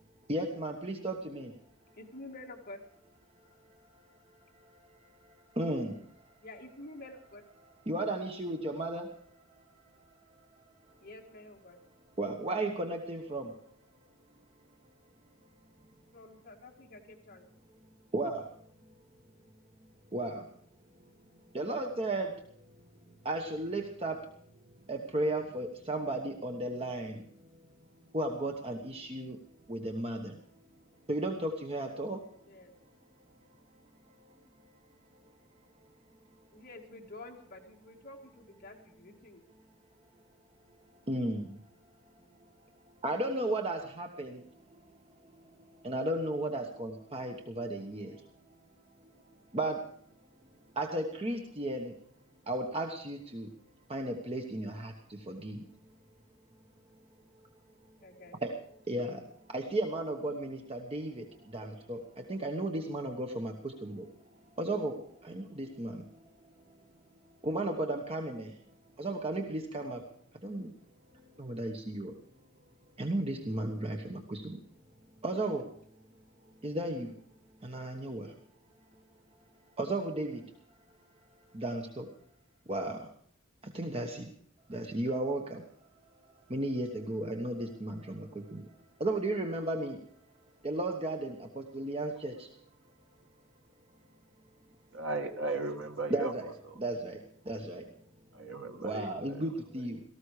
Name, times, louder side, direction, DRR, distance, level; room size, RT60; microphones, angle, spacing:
voice 1, 0.3-1.5 5.6-6.0 7.9-9.1 12.2-13.5 18.1-18.4 20.1-20.4 21.5-22.3 23.2-24.2 24.9-27.2 28.1-29.4 29.7-30.3 31.1-32.2 41.1-41.5 43.0-44.4 45.8-48.1 49.5-49.8 50.8-51.9 52.5-53.5 53.9-54.9 55.3-55.6 58.4-58.5 58.9-59.2 59.5-61.2 61.5-62.0 62.3-64.0 64.6-65.0 65.2-66.0 67.4-68.5 69.0-70.0 70.4-70.7 71.4-72.1 73.0-74.6 75.2-75.6 76.6-77.1 77.6-78.3 79.8-80.4 81.5-82.1 82.7-83.0 83.7-84.3 84.7-85.6 86.5-88.6 89.0-90.0 90.6-92.5 96.1-96.5 96.8-97.2 97.5-97.8 98.8-100.0, right 1 dB, 30° right, 3 dB, 1.2 m, -34 dB
voice 2, 2.0-2.8 6.4-7.4 11.0-11.8 16.1-17.5 32.5-32.7 36.5-39.4 58.0-58.4, left 2 dB, 45° left, 0 dB, 2.0 m, -49 dB
voice 3, 94.9-96.8 98.3-99.1, right 3 dB, 65° right, 4 dB, 1.6 m, -36 dB
18.0 x 14.5 x 4.9 m, 0.62 s
head